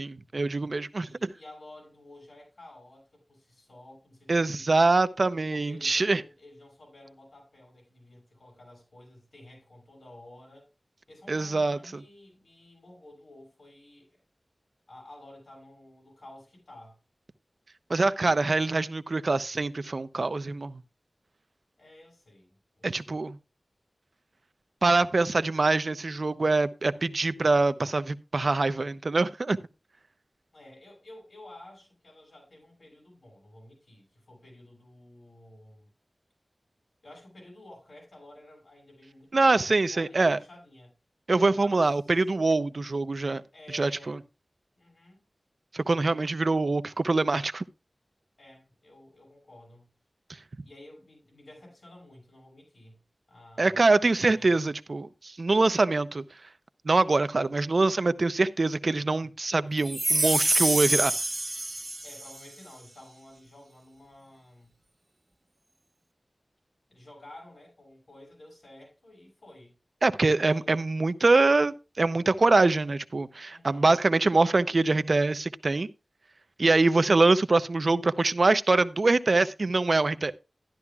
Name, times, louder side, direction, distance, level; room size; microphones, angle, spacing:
voice 1, 0.0-1.3 4.3-6.2 11.3-11.8 17.9-20.8 22.8-23.3 24.8-29.6 39.3-40.4 41.3-43.4 43.7-44.2 45.7-47.6 53.6-56.2 56.9-61.1 70.0-75.9 76.6-80.3, right 3 dB, 60° right, 0.6 m, -24 dB
voice 2, 1.0-4.7 5.5-10.7 11.1-14.2 14.9-17.0 21.8-23.2 30.5-35.9 37.0-40.9 41.5-42.2 43.5-44.2 44.8-45.2 48.4-49.9 50.6-53.0 53.3-53.8 54.1-54.6 62.0-64.7 66.9-69.8 70.5-70.7 73.5-73.9, left 1 dB, 75° left, 6.3 m, -52 dB
sound 1, 59.9-62.4, right 2 dB, 30° right, 0.9 m, -26 dB
12.5 x 11.0 x 2.3 m
wide cardioid pair, 75°, 0 cm